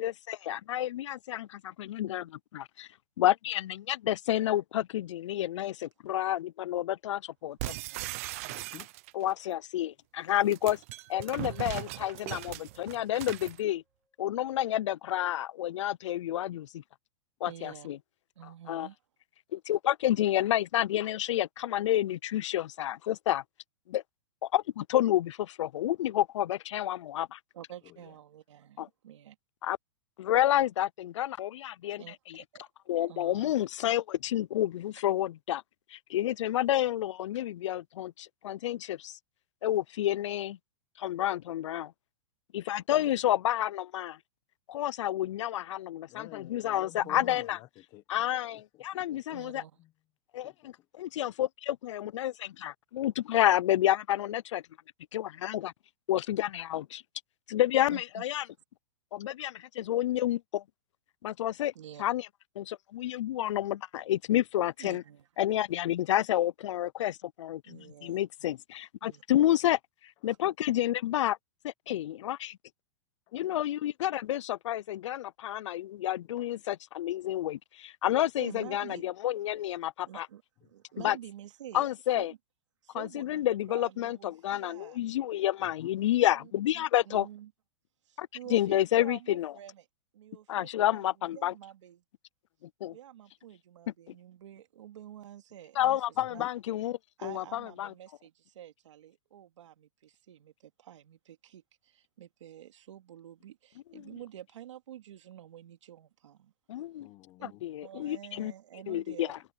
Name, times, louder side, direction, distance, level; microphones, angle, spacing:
voice 1, 0.0-2.9 3.2-7.8 9.1-10.8 11.1-13.8 14.2-16.8 17.4-18.0 18.7-18.9 19.5-23.4 23.9-24.0 24.5-27.4 28.8-28.9 29.6-29.8 30.2-32.4 32.9-35.6 35.9-39.1 39.6-40.6 41.0-41.9 42.5-44.2 44.7-47.6 48.1-49.6 50.3-50.5 50.9-54.6 55.1-55.7 56.1-57.0 57.5-58.4 59.1-60.6 61.2-61.7 62.0-62.3 62.6-65.0 65.4-69.8 70.2-71.4 71.6-72.6 73.3-80.3 81.0-81.2 81.7-82.3 82.9-87.3 88.2-89.5 90.5-91.5 92.8-92.9 95.8-97.9 106.7-107.1 107.6-108.5 108.9-109.4, left 13 dB, 75° left, 0.4 m, -30 dB
sound 1, 7.6-9.3 10.3-13.6, right 19 dB, 30° right, 0.5 m, -38 dB
voice 2, 8.5-8.9 27.8-28.1 46.1-49.4 49.8-49.9 50.4-50.9 70.4-70.5 73.3-73.5 76.4-76.6 85.6-85.9 96.1-96.5 107.0-107.6, left 16 dB, 20° left, 1.2 m, -51 dB
Piano, 11.1-14.1, left 3 dB, 5° left, 1.4 m, -60 dB
voice 3, 17.4-17.9 18.4-19.0 27.5-29.4 32.0-33.5 42.9-43.1 46.9-47.2 49.3-49.8 57.9-58.2 61.7-62.0 64.8-65.3 67.6-68.2 69.0-69.2 70.3-70.4 78.4-79.1 80.0-81.9 82.1-82.4 82.8-85.0 86.2-87.5 88.0-89.9 90.1-92.0 92.9-96.0 96.3-96.5 97.2-106.5 107.4-107.5 107.8-109.3, right 11 dB, 75° right, 2.7 m, -49 dB
supercardioid pair, 180°, 16 cm